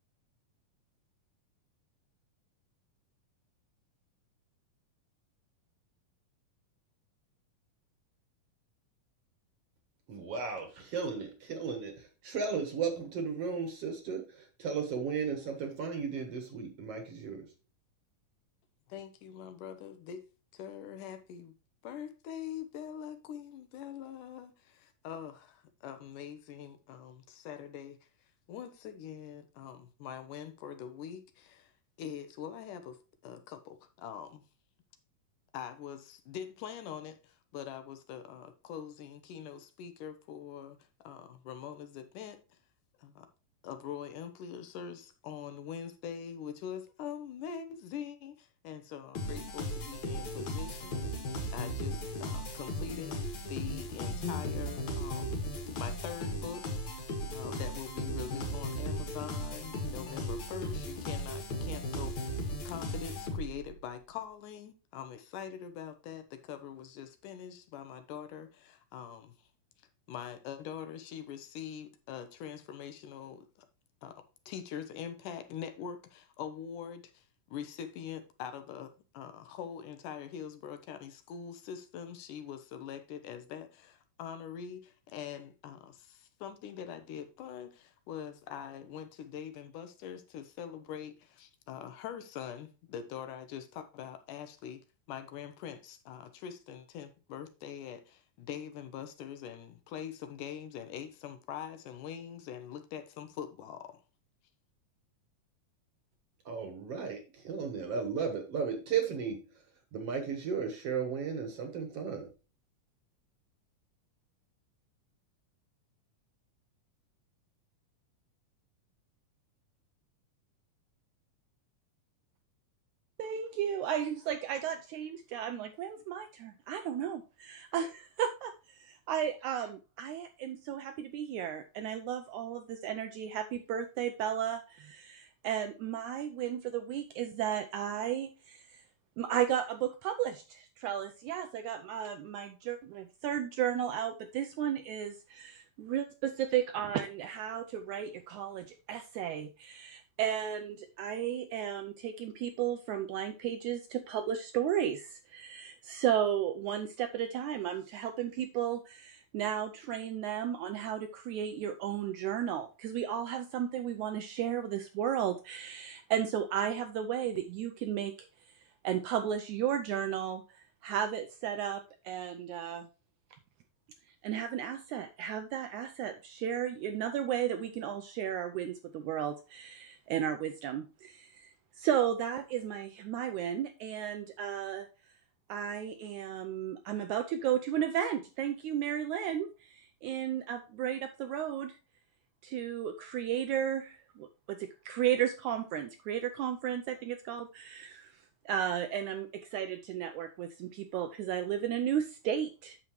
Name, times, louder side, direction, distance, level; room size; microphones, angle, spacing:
voice 1, 10.1-17.5 106.5-109.6 109.9-112.3, right 6 dB, 55° right, 2.0 m, -35 dB
voice 2, 18.9-20.3 20.5-21.6 21.8-28.0 28.5-31.7 32.0-34.4 35.5-42.6 43.0-43.3 43.6-53.1 53.4-55.4 55.7-57.0 57.3-69.3 70.1-73.7 74.0-94.8 95.1-104.0, left 8 dB, 75° left, 2.3 m, -44 dB
sound 1, 49.1-63.7, left 1 dB, 60° left, 3.0 m, -36 dB
voice 3, 123.2-138.8 139.2-168.3 168.8-172.9 174.2-181.5 181.8-184.9 185.5-191.8 192.4-202.8, right 10 dB, 80° right, 1.8 m, -34 dB
8.8 x 6.9 x 3.1 m
omnidirectional pair, 3.9 m